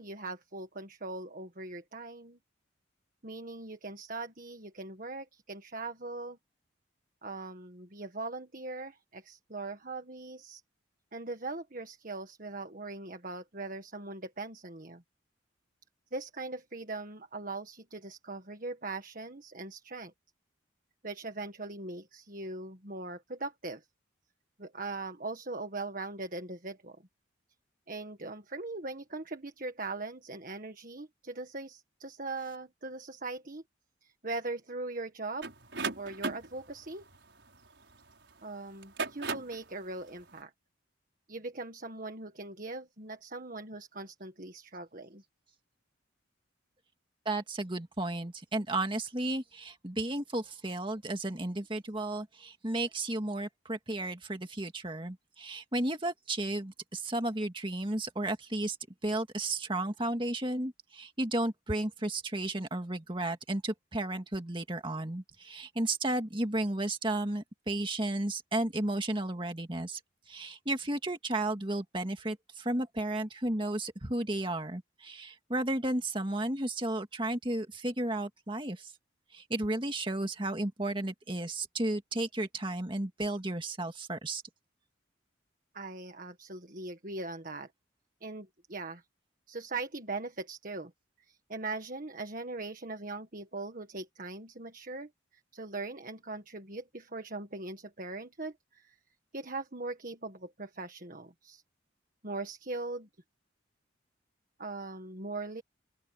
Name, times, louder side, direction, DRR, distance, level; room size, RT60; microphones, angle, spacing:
voice 1, 0.0-2.4 3.2-6.4 7.2-10.6 11.1-15.0 16.1-20.1 21.0-23.9 24.6-27.1 27.9-33.6 34.0-35.5 35.9-37.1 38.4-40.5 41.3-45.2 85.7-87.7 88.2-89.0 89.5-90.9 91.2-95.1 95.5-98.9 99.3-101.6 102.2-103.1 104.6-105.6, right 3 dB, 45° right, 1.7 m, -40 dB
sound 1, 35.4-38.1 38.7-39.6, right 4 dB, 65° right, 6.4 m, -37 dB
voice 2, 47.3-58.8 59.0-70.0 70.3-78.9 79.3-84.4, right 1 dB, 25° right, 2.0 m, -33 dB
open air
head